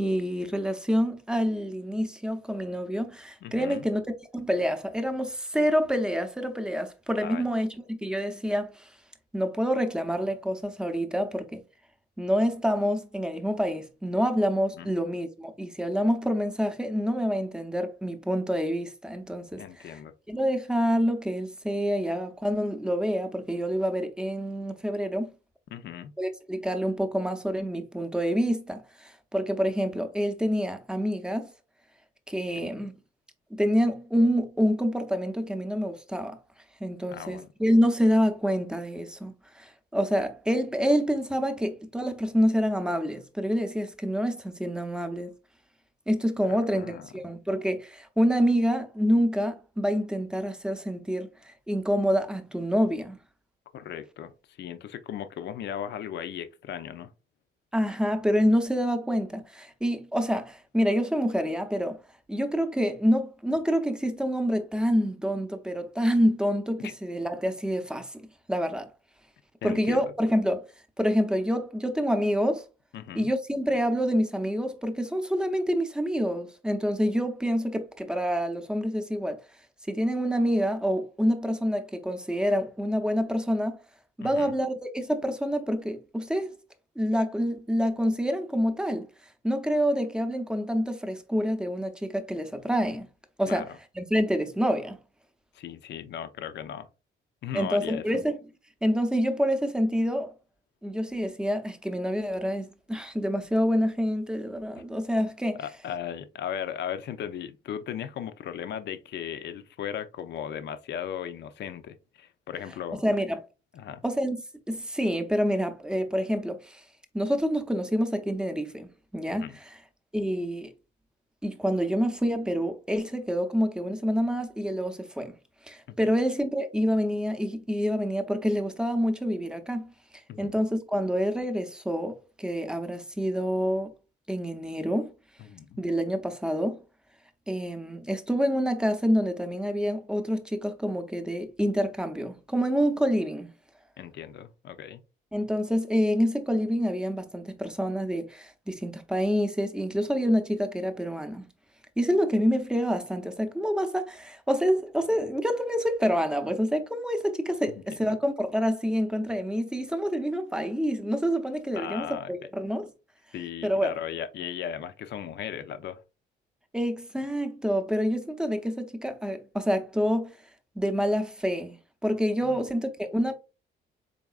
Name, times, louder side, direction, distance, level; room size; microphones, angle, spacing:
voice 1, 0.0-8.9 9.3-11.6 12.2-20.0 20.3-25.3 26.2-31.5 32.3-32.9 33.5-36.4 36.8-45.3 46.1-53.2 57.7-62.0 62.3-68.2 68.5-68.9 69.6-70.6 71.0-72.6 73.1-79.4 79.9-83.8 84.2-86.5 87.0-89.1 89.4-93.1 93.4-93.7 94.0-95.0 97.5-98.4 98.8-100.3 100.8-105.6 113.0-113.4 114.0-114.4 114.7-116.8 117.1-119.7 120.1-120.7 121.4-125.3 125.7-129.9 130.4-133.9 134.3-135.1 135.8-136.8 137.5-143.5 145.3-151.5 152.0-162.9 163.6-163.9 166.7-170.3 170.8-173.3, equal, 5° right, 0.6 m, -27 dB
voice 2, 3.4-3.9 7.2-7.5 14.8-14.9 19.6-20.1 25.7-26.1 32.6-32.7 37.1-37.5 46.5-47.1 53.7-54.3 54.6-57.1 66.8-66.9 69.6-70.0 72.9-73.3 84.2-84.5 93.5-93.8 95.5-96.9 97.4-98.0 105.6-113.0 113.7-114.0 119.3-119.6 125.9-126.1 130.3-130.6 135.4-135.8 144.0-145.0 158.0-158.1 161.7-162.3 163.3-166.0 172.4-172.6, left 9 dB, 60° left, 0.5 m, -37 dB
4.0 x 3.5 x 2.3 m
cardioid pair, 90°, 20 cm